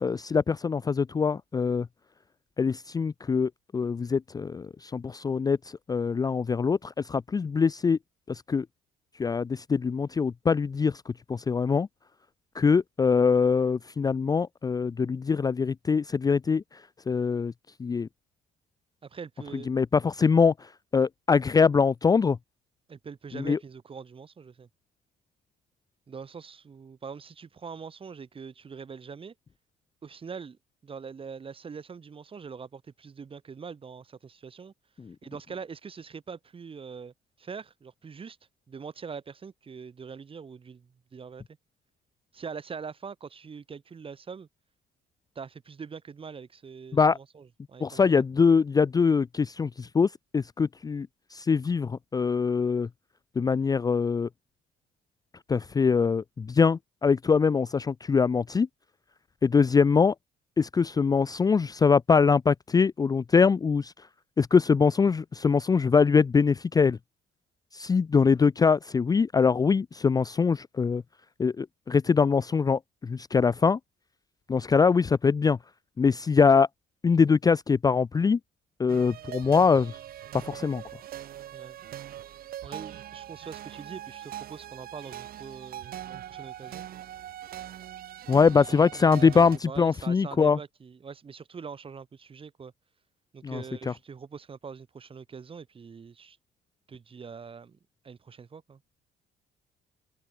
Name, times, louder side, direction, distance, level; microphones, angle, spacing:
voice 1, 0.0-1.9 2.6-5.6 5.9-8.0 8.3-8.7 9.2-11.0 11.3-11.9 12.5-16.8 17.1-17.5 17.8-18.1 19.7-22.4 23.3-23.6 35.1-35.2 46.9-47.2 47.8-52.9 53.4-54.3 55.5-58.7 59.4-60.1 60.6-63.9 64.4-67.0 67.7-71.0 71.4-73.8 74.5-75.6 76.0-76.7 77.0-78.4 78.8-79.9 80.3-80.8 88.3-90.6 93.4-93.9, left 5 dB, 20° left, 0.5 m, -23 dB
voice 2, 19.0-19.7 22.9-24.7 26.1-29.3 30.0-34.7 35.2-38.4 38.7-41.4 42.3-44.5 45.3-48.2 81.5-81.8 82.6-86.9 88.7-92.7 93.3-96.4 96.9-97.8 98.0-98.8, right 6 dB, 30° right, 4.5 m, -43 dB
sound 1, 78.9-89.6, right 12 dB, 60° right, 3.0 m, -41 dB
cardioid pair, 110°, 17 cm